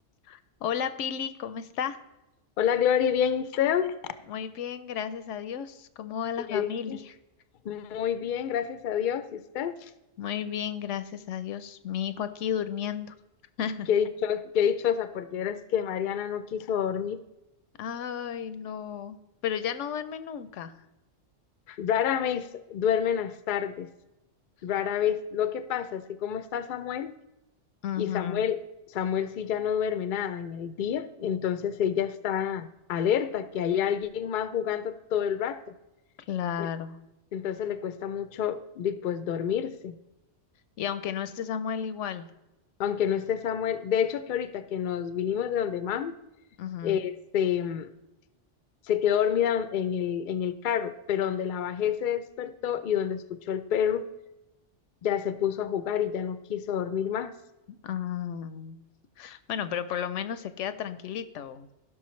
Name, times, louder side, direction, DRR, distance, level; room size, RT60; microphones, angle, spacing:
voice 1, 0.3-2.0 4.3-7.0 10.2-13.1 13.6-13.9 17.8-20.7 27.8-28.4 36.3-37.0 40.8-42.3 46.6-47.0 57.7-58.8 59.2-61.7, left 8 dB, 80° left, 13 dB, 1.0 m, -33 dB
voice 2, 2.6-4.1 6.5-7.0 7.6-9.7 13.9-17.2 21.7-23.9 24.6-27.1 28.0-35.8 36.6-36.7 37.3-39.9 42.8-46.2 46.8-47.9 48.9-54.1 55.0-57.3, left 9 dB, 55° left, 13 dB, 0.6 m, -28 dB
15.5 x 6.1 x 3.1 m, 0.94 s
omnidirectional pair, 1.2 m